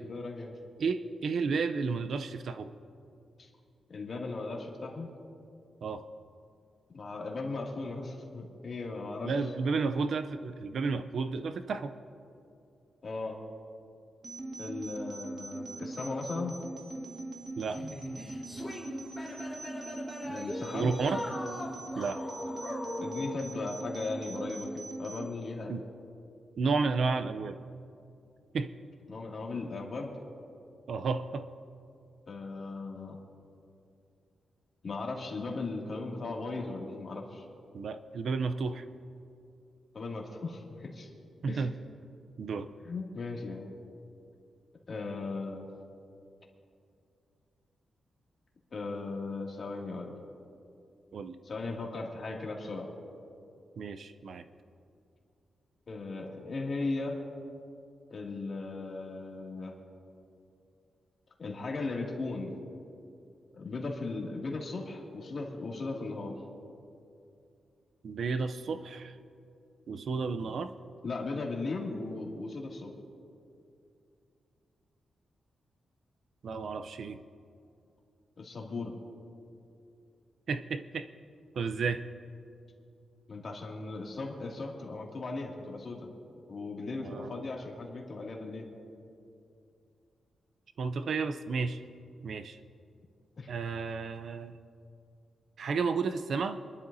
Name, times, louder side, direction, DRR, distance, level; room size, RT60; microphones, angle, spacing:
voice 1, 0.0-0.5 3.4-3.5 3.9-5.1 6.9-9.3 13.0-13.4 14.6-16.6 20.3-21.0 23.0-25.8 29.1-30.1 32.3-33.2 34.8-37.4 39.9-41.1 41.5-41.7 42.8-43.7 44.9-45.7 48.7-50.2 51.4-52.9 55.9-57.2 58.1-59.7 61.4-62.5 63.5-66.4 71.0-72.9 78.4-78.9 83.3-86.1 86.5-88.7 93.4-93.5, left 3 dB, 45° left, -1 dB, 2.4 m, -37 dB
voice 2, 0.8-2.7 5.8-6.0 9.2-11.9 17.6-17.8 20.7-21.2 22.0-22.2 25.7-25.8 26.6-27.6 28.5-28.7 30.9-31.5 37.7-38.8 41.4-41.7 42.4-42.7 51.1-51.4 53.8-54.5 68.0-69.2 69.9-70.8 76.4-77.2 80.5-81.1 81.5-82.0 87.0-87.4 90.8-91.8 92.2-92.6 93.5-94.6 95.6-96.6, right 4 dB, 65° right, 10 dB, 0.6 m, -32 dB
sound 1, 14.2-25.3, right 2 dB, 35° right, 1.8 m, -41 dB
sound 2, 17.7-23.4, left 1 dB, 5° left, 4.1 m, -40 dB
28.0 x 11.5 x 2.7 m, 2.6 s
cardioid pair, 110°, 0 cm